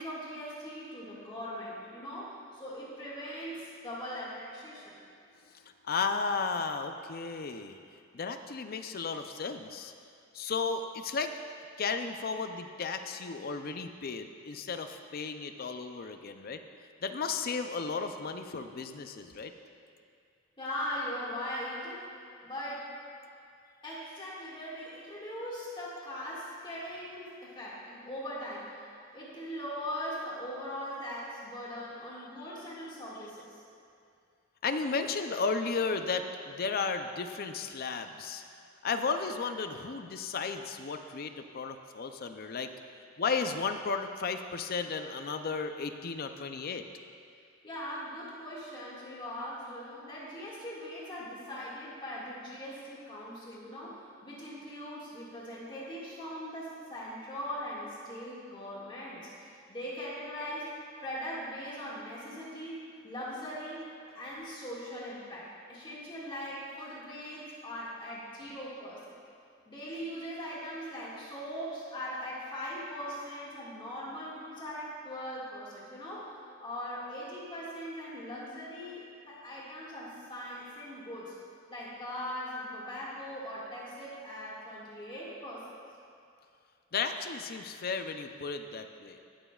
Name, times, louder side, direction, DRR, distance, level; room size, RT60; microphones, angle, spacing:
voice 1, 0.0-4.9 20.6-22.9 23.8-33.5 37.0-37.1 47.6-60.7 61.0-63.8 64.1-69.2 69.7-76.3 76.6-81.3 81.7-85.6, equal, 25° left, -8 dB, 1.9 m, -40 dB
voice 2, 5.4-7.8 8.1-9.9 10.3-11.4 11.8-16.6 17.0-19.5 34.6-38.4 38.8-42.7 43.2-46.8 86.9-89.2, left 4 dB, 45° left, 7 dB, 0.5 m, -34 dB
19.5 x 7.0 x 2.4 m, 2.4 s
head